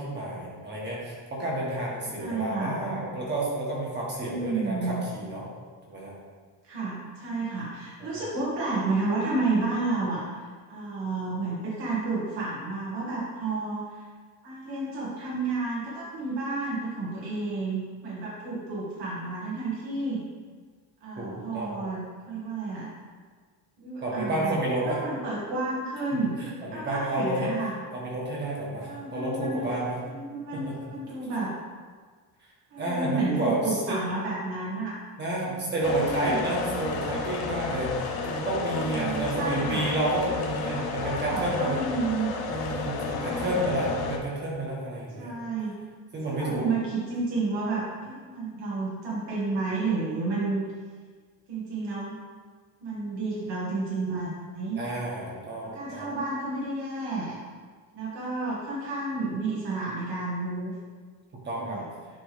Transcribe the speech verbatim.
ต้นไม้อะไรเงี้ยเพราะการเดินทางเสียเวลามาค่ะกแล้วก็แล้วก็มีความเสี่ยงด้วยในการขับขี่เนาะถูกไหมครับค่ะใช่ค่ะรู้สึกว่าแปลกไหมคะว่าทำไมบ้านเราอะเอ่อเหมือนเป็นการปลูกฝังมาว่าแบบพออาเรียนจบทำงานก็ต้องมีบ้านเป็นของตัวเองเหมือนแบบถูกปลูกฝังมาทั้งๆที่อ่าถูกพอต้องเขาเรียกว่าอะไรอะยตอนอ่านี้บ้านควรมีรถป่ะ โลกมันเปิดกว้างขึ้น ตอนนี้บ้านประมาณอเอารถให้ย่างเงี้ยค่ะเอามีรถให้ได้ก่อนป่ะเออเอารถถูกมันกว่าบ้านป่ะ มันมันมันดูแบบเออ อ่ามันเหมือนถูกดูแบบสเตปลูกฝังมาแบบนั้นน่ะนะสเต r ร o ไทป์นะสเต r ร o ไทปิ้งมากเลยคุณต้องมีเนี่ยแล้วคนใช่อื่นมีเราก็ต้องมีเนี่ยเป็นแพทเทิร์นมาอืมเออเป็นแพทเทิร์นไปแล้วเป็นแพทเทิร์นไปแล้วอะไรอย่างใช่เงี้ยซึ่งซึ่งพอคุณมันไม่ถูกมาคิดจริงๆว่าแบบเอ๊ะมันเราจำเป็นไหมหรือมันจริงๆแล้วมันดีกับเราจริงๆไหมอ่าถูกต้องเพราะการถูกต้องเช่าบ้านก็ไม่ได้แย่แล้วก็ค่อนข้างมีอิสระในการ move ถูกต้องครับ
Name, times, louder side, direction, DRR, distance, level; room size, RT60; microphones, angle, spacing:
voice 1, 0.0-5.4 5.9-6.1 8.0-8.2 21.2-21.8 24.0-25.0 26.4-27.5 27.9-30.0 30.5-30.8 31.1-31.2 32.8-34.0 35.2-41.8 42.5-45.4 46.1-46.7 54.7-56.1 61.3-61.8, right 1 dB, 25° right, -5 dB, 1.6 m, -30 dB
voice 2, 2.2-2.8 4.2-5.1 6.6-10.4 10.7-14.0 14.4-20.2 21.0-22.9 23.8-26.4 26.7-27.7 28.8-29.7 30.0-31.5 32.7-35.0 35.8-36.4 38.7-39.9 41.0-42.3 43.1-43.6 45.1-45.8 46.3-50.7 51.5-52.2 52.8-54.8 55.6-57.4 57.9-60.7 61.5-61.9, right 3 dB, 80° right, -6 dB, 1.9 m, -31 dB
sound 1, 35.8-44.2, left 4 dB, 65° left, 0.8 m, -32 dB
10.0 x 3.5 x 3.4 m, 1.6 s
cardioid pair, 170°, 40 cm